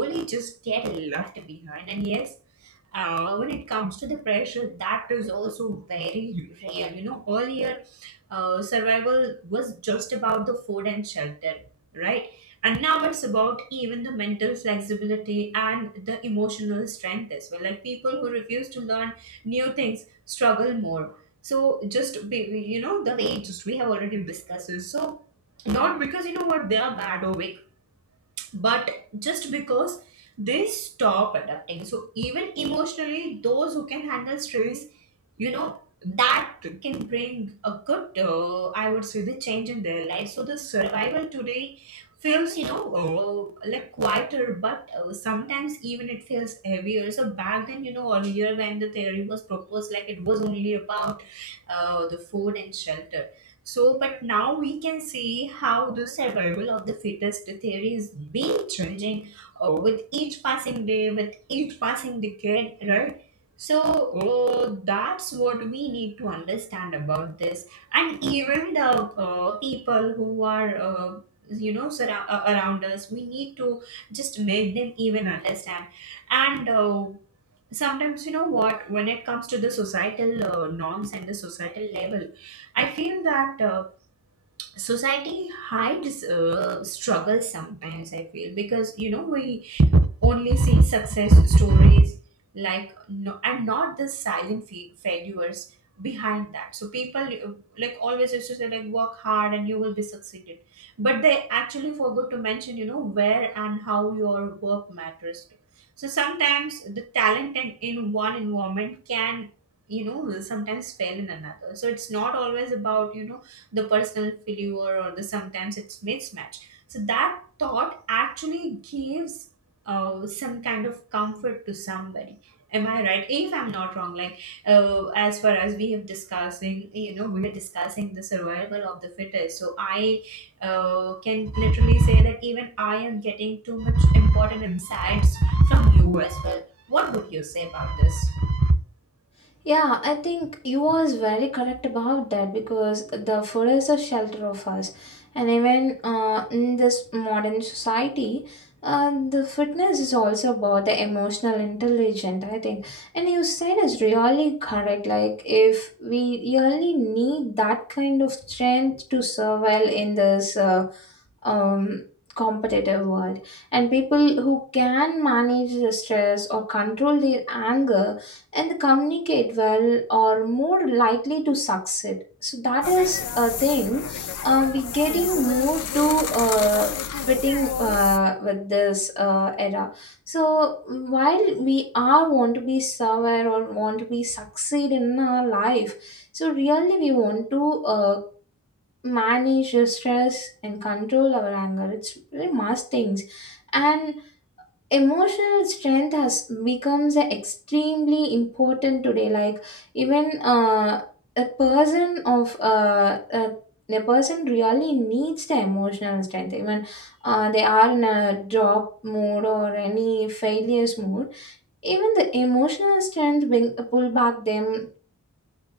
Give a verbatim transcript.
slowly just get left behind. And yes, uh, when it comes to the pressure, that is also very real. You know, earlier, uh, survival was just about the food and shelter, right? And now it's about even the mental flexibility and the emotional strength as well. Like people who refuse to learn new things struggle more. So just be, you know, the way just we have already discussed is so not because you know what they are bad or weak, but just because they stop adapting. So even emotionally, those who can handle stress, you know, that can bring a good uh, I would say the change in their life. So the survival today feels, you know, uh, like quieter, but uh, sometimes even it feels heavier. So back then, you know, earlier when the theory was proposed, like it was only about uh, the food and shelter. So, but now we can see how the survival of the fittest theory is being changing uh, with each passing day, with each passing decade, right? So uh, that's what we need to understand about this. And even the uh, people who are, uh, you know, surra- uh, around us, we need to just make them even understand. And uh, sometimes, you know what, when it comes to the societal uh, norms and the societal level, I feel that. Uh, society hides uh, struggles sometimes, I feel, because you know we only see success stories, like no, and not the silent fa- failures behind that. So people uh, like always used to say like work hard and you will be succeeded, but they actually forgot to mention, you know, where and how your work matters to. So sometimes the talent in, in one environment can, you know, sometimes fail in another. So it's not always about, you know, the personal failure or the sometimes it's mismatch. So that thought actually gives uh, some kind of comfort to somebody. Am I right? If I'm not wrong, like uh, as far as we have discussing, you know, we are discussing the survival of the fittest. So I uh, can literally say that even I am getting too much important insights from you as well. What would you say about this? Yeah, I think you was very correct about that because the food is a shelter of us, and even uh, in this modern society, uh, the fitness is also about the emotional intelligence. I think, and you said is really correct. Like if we really need that kind of strength to survive in this. Uh, um, competitive world, and people who can manage the stress or control their anger and communicate well are more likely to succeed. So that is a thing. Uh, we getting more to uh, fitting uh, with this uh, era. So while we are want to be somewhere or want to be succeed in our life, so really we want to uh, manage your stress and control our anger. It's very much things. And emotional strength has becomes a extremely important today. Like even uh, a person of uh, a, a person really needs the emotional strength. Even uh, they are in a drop mode or any failures mode, even the emotional strength bring, pull back them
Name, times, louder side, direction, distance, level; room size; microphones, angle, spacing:
voice 1, 0.0-2.3 2.9-11.6 11.9-12.3 12.6-20.0 20.3-21.2 21.4-25.2 25.6-27.6 28.4-30.0 30.4-34.9 35.4-53.3 53.7-63.2 63.6-71.2 71.5-77.2 77.7-83.9 84.6-92.2 92.5-95.7 96.0-105.4 106.0-109.5 109.9-119.4 119.9-122.4 122.7-136.6 136.9-138.7, right 4 dB, 70° right, 0.8 m, -25 dB
voice 2, 139.6-160.8 161.4-162.0 162.4-172.2 172.4-188.2 189.0-194.2 194.9-201.0 201.4-203.5 203.9-211.5 211.8-215.0, equal, 25° left, 2.4 m, -22 dB
sound 1, 172.8-178.2, left 8 dB, 85° left, 0.6 m, -30 dB
6.3 x 5.2 x 6.8 m
head